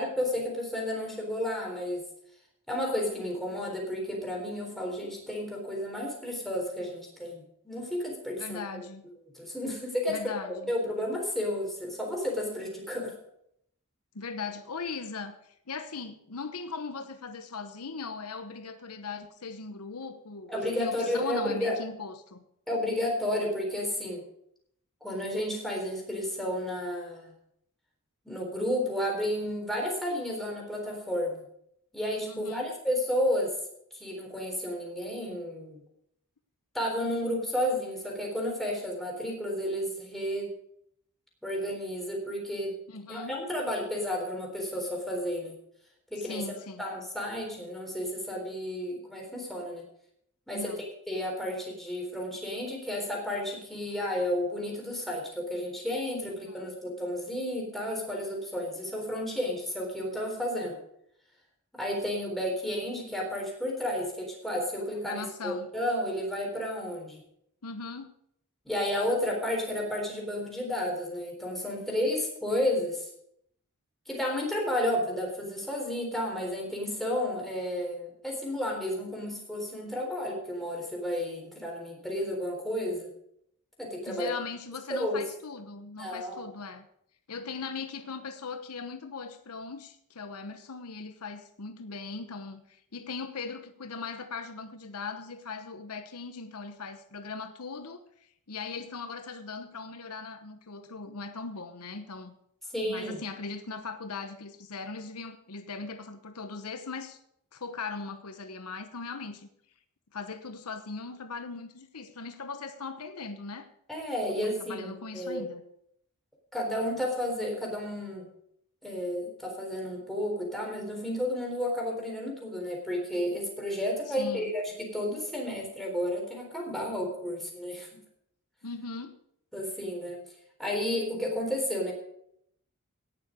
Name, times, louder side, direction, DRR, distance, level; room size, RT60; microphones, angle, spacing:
voice 1, 0.0-2.0 2.7-8.8 9.3-13.1 20.5-21.7 22.7-24.2 25.0-27.3 28.2-31.4 31.9-33.5 33.9-35.8 36.7-40.5 41.4-42.7 43.1-45.6 46.1-46.4 46.8-49.9 50.5-50.7 51.1-60.8 61.7-67.2 68.6-73.1 74.1-83.1 83.8-84.3 84.9-85.2 86.0-86.4 102.7-103.2 113.9-115.5 116.5-118.3 118.8-127.9 129.5-130.2 130.6-131.9, left 1 dB, ahead, -1 dB, 4.0 m, -32 dB
voice 2, 8.4-9.1 10.1-10.7 14.1-20.5 20.8-22.4 32.3-32.7 42.9-43.4 46.2-46.8 50.5-50.8 64.9-65.7 67.6-68.1 84.1-86.9 87.3-98.0 98.5-102.3 102.8-107.2 107.5-109.5 110.1-113.7 114.4-115.6 124.2-124.4 128.6-129.1, left 4 dB, 85° left, 9 dB, 1.0 m, -39 dB
18.0 x 7.0 x 5.1 m, 0.71 s
head